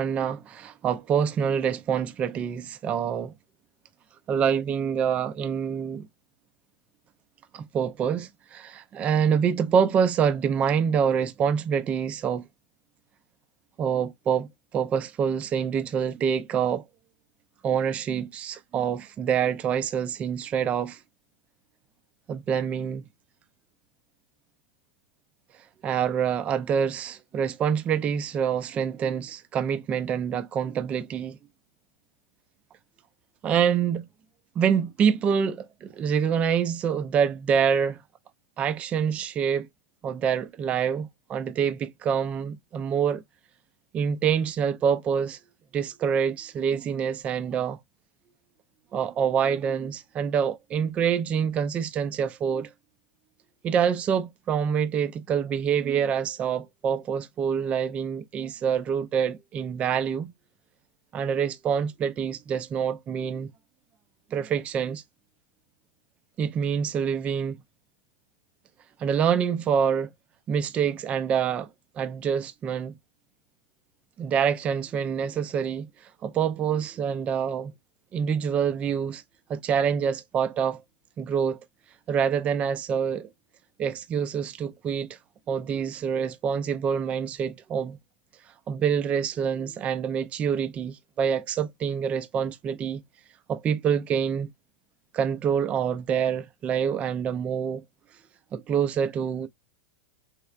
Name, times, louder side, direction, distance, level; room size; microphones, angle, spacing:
voice 1, 0.0-3.3 4.3-6.1 7.5-12.4 13.8-16.8 17.6-21.0 22.3-23.0 25.8-31.4 33.4-34.1 34.6-38.0 38.6-39.7 40.0-43.2 43.9-45.4 45.7-47.8 48.9-52.7 53.6-60.3 61.1-63.5 64.3-65.0 66.4-67.6 69.0-70.1 70.5-71.7 72.0-72.9 74.2-75.9 76.2-77.7 78.1-79.2 79.5-80.8 81.2-81.6 82.1-83.3 83.8-85.2 85.5-88.0 88.7-93.0 93.5-94.5 95.1-97.8 98.5-99.5, right 7 dB, 20° right, 0.3 m, -26 dB
3.1 x 3.1 x 2.3 m
supercardioid pair, 150°, 7 cm